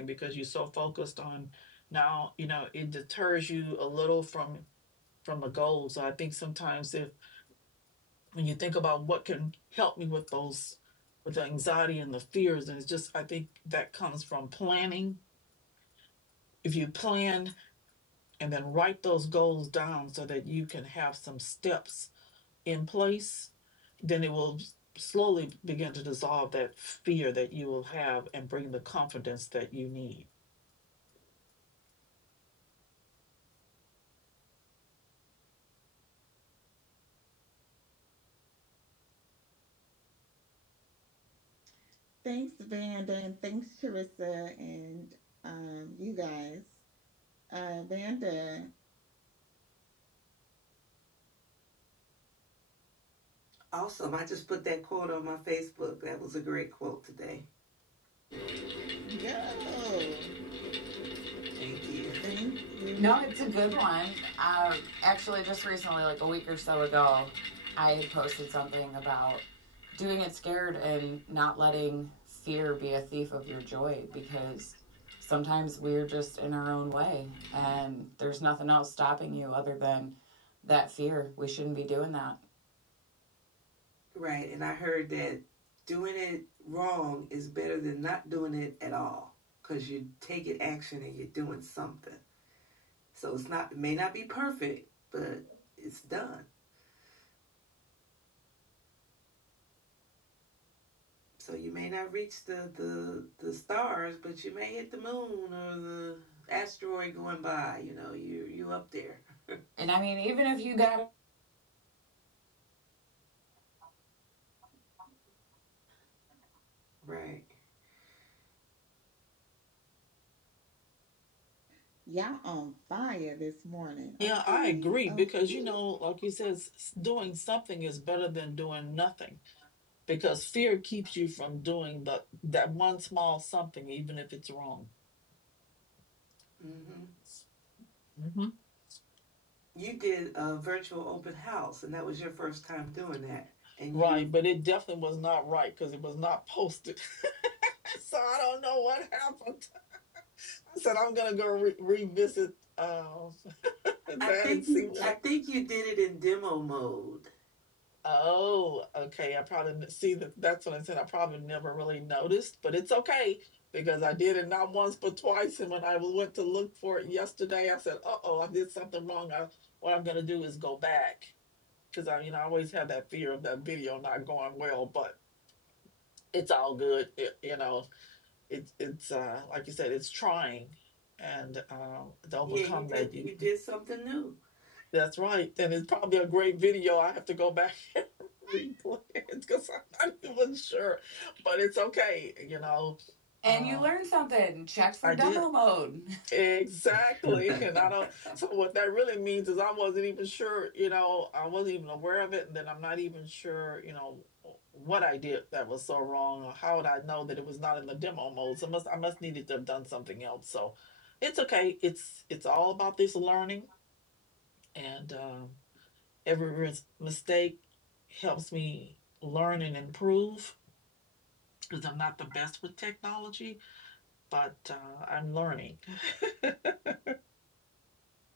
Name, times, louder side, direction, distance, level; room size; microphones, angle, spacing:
voice 1, 0.0-4.6 5.2-7.4 8.3-10.7 11.3-15.2 16.6-17.7 18.4-22.1 22.7-23.5 24.0-30.2 124.2-129.3 130.1-134.9 137.3-137.4 138.2-138.5 143.9-149.6 150.4-152.5 152.8-155.1 158.0-163.4 163.7-169.5 169.8-171.3 171.9-175.1 176.3-178.2 178.5-180.7 181.2-183.3 184.9-189.0 189.3-193.1 193.5-193.8 195.0-195.4 196.3-210.9 211.2-213.7 214.7-215.6 216.3-217.5 218.1-218.9 219.2-220.5 221.7-222.5 222.8-223.9 224.3-227.1, left 4 dB, 40° left, 0.5 m, -32 dB
voice 2, 42.2-45.2 45.4-46.6 47.5-48.7 58.9-60.4 62.2-63.0 121.7-121.8 122.1-125.8, right 2 dB, 35° right, 0.5 m, -38 dB
voice 3, 53.7-57.5 61.6-62.4 84.1-85.4 85.9-89.3 89.6-92.2 93.2-94.8 95.1-95.5 95.8-96.4 101.4-109.2 109.5-109.6 117.0-117.4 136.6-137.1 139.8-143.5 143.8-144.3 154.2-157.3 182.5-184.4 184.6-184.8 188.5-188.6 197.2-197.9 198.3-198.4 208.5-208.6, right 2 dB, 15° right, 1.7 m, -36 dB
sound 1, 58.3-77.8, left 1 dB, 20° left, 0.9 m, -44 dB
voice 4, 63.0-67.3 67.8-69.4 70.0-72.1 72.4-74.7 75.3-80.1 80.6-82.4 109.8-111.1 193.4-196.2, right 2 dB, 65° right, 1.0 m, -30 dB
3.3 x 2.1 x 2.7 m
head